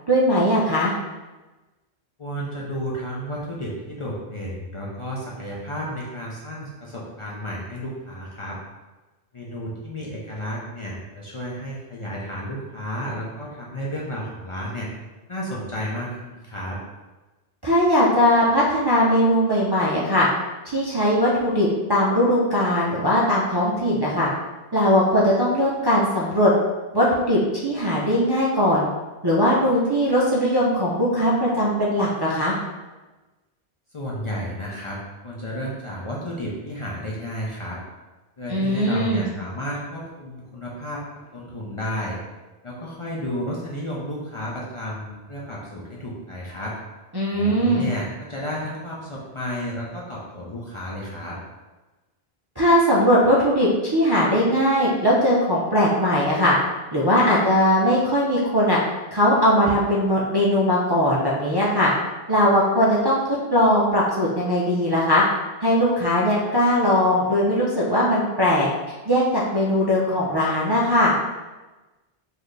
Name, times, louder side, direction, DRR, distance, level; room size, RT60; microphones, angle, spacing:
voice 1, 0.1-0.9 17.6-20.3 20.7-24.3 24.7-26.5 26.9-28.9 29.2-32.5 38.5-39.3 47.1-47.9 52.6-56.6 56.9-58.8 59.1-61.9 62.3-63.2 63.5-65.2 65.6-68.7 69.1-71.1, equal, 30° right, -7 dB, 0.5 m, -19 dB
voice 2, 2.2-8.6 9.3-14.9 15.3-16.8 33.9-37.8 38.4-42.2 42.6-46.7 47.3-51.4, equal, 40° left, -5 dB, 0.5 m, -32 dB
4.0 x 2.7 x 3.2 m, 1.2 s
omnidirectional pair, 1.1 m